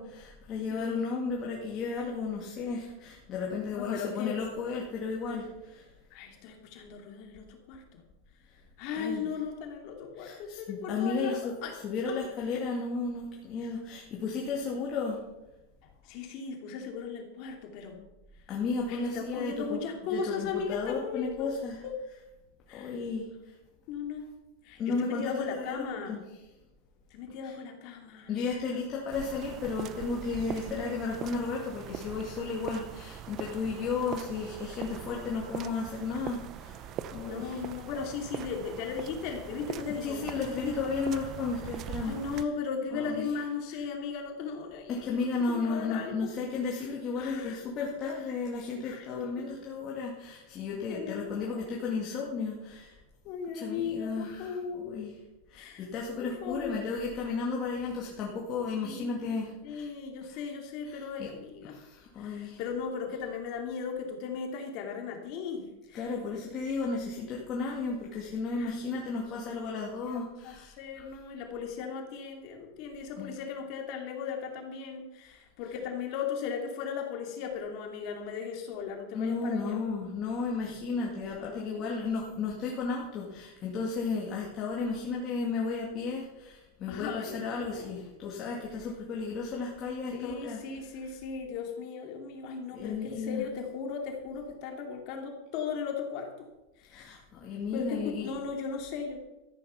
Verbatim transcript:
para llevar un hombre, para que lleve algo, no sé. De repente de bueno, se pone loco él, pero igual. Ay, estoy escuchando ruido en el otro cuarto. Ay, Ay. no, no está en el otro cuarto. Es el cuarto Amiga, su, subieron la escalera, no, no, qué miedo. ¿Y pusiste el seguro? Sí, sí, puse el seguro en el cuarto, pero... Amiga, pon la silla de tu muchas cosas, amiga, pone cosas. Uy. No, no. Yo no estoy metida bajo la cama. Estoy metida bajo la cama. Yo ya estoy lista para salir, pero tengo que esperar a que me responda Roberto, porque si voy sola igual, entre tú y yo, si hay gente fuerte no podemos hacer nada. No, bueno, sí, sí, ya le dijiste, le escribiste que te dijo. Sí, sí, le escribí, todavía no me responde, estoy esperando. No, pero escríbele a alguien más, no sé, amiga, no te ahora. Es que amiga, no, no, no, no sé a quién decirle, que igual es súper tarde, la gente está durmiendo hasta ahora. Si yo te, te respondí porque estoy con insomnio. Mucha amiga, uy. Y está súper oscuro y me tengo que ir caminando para allá, entonces tampoco, imagínate. Sí, yo sé, yo sé, pero ay, amiga. Ay. Pero no, pero es que también me da miedo que tú te metas y te agarren a ti. Claro, por eso te digo, necesito ir con alguien, porque si no, imagínate, nos pasa algo a las dos. No sé, no, y la policía no atiende, no atiende, y esa policía que nos queda tan lejos de acá también. Porque también lo otro sería que fuera la policía, pero no, amiga, no me dejes sola, no te vayas no, para allá. No, no, imagínate, aparte que igual no, no estoy con auto, entonces a esta hora imagínate me voy a pie, me puede pasar algo, si tú sabes que está súper peligroso las calles a esta sí, hora. Sí, sí, sí, Dios mío, Dios mío, ay no, pero es que en serio, te juro, te juro que están revolcando todo en el otro cuarto. Ay, amiga, que, y... No, no, yo no sé,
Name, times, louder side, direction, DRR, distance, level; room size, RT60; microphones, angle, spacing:
voice 1, 0.0-5.9 8.9-9.3 10.2-15.2 18.5-19.8 20.1-21.8 22.7-23.5 24.8-26.2 27.4-27.5 28.3-37.6 40.0-42.4 42.9-43.4 43.7-43.8 44.9-53.0 53.5-55.1 55.5-59.9 60.2-60.5 60.8-61.3 61.7-62.6 65.9-71.0 73.2-73.4 79.1-90.6 91.0-91.1 92.7-93.4 96.9-98.3, left 4 dB, 25° left, -3 dB, 2.3 m, -34 dB
voice 2, 3.7-4.4 6.1-8.0 8.8-11.8 12.0-12.2 14.5-14.6 16.0-18.0 18.9-21.5 21.8-21.9 22.7-22.9 23.9-24.3 24.6-26.2 27.1-28.3 30.7-30.8 37.2-40.9 42.0-45.1 45.5-46.3 46.7-46.9 47.2-47.6 48.8-49.1 49.4-49.5 50.9-51.6 53.2-55.1 55.5-55.9 56.2-56.9 58.8-59.4 59.6-66.1 66.3-66.4 68.6-68.7 69.1-79.8 81.4-82.0 86.9-88.0 90.1-96.5 96.8-97.1 97.7-99.2, left 6 dB, 45° left, 2 dB, 2.6 m, -37 dB
sound 1, 29.1-42.4, right 10 dB, 30° right, 0.6 m, -42 dB
14.0 x 10.5 x 5.8 m, 0.99 s
supercardioid pair, 165°, 0 cm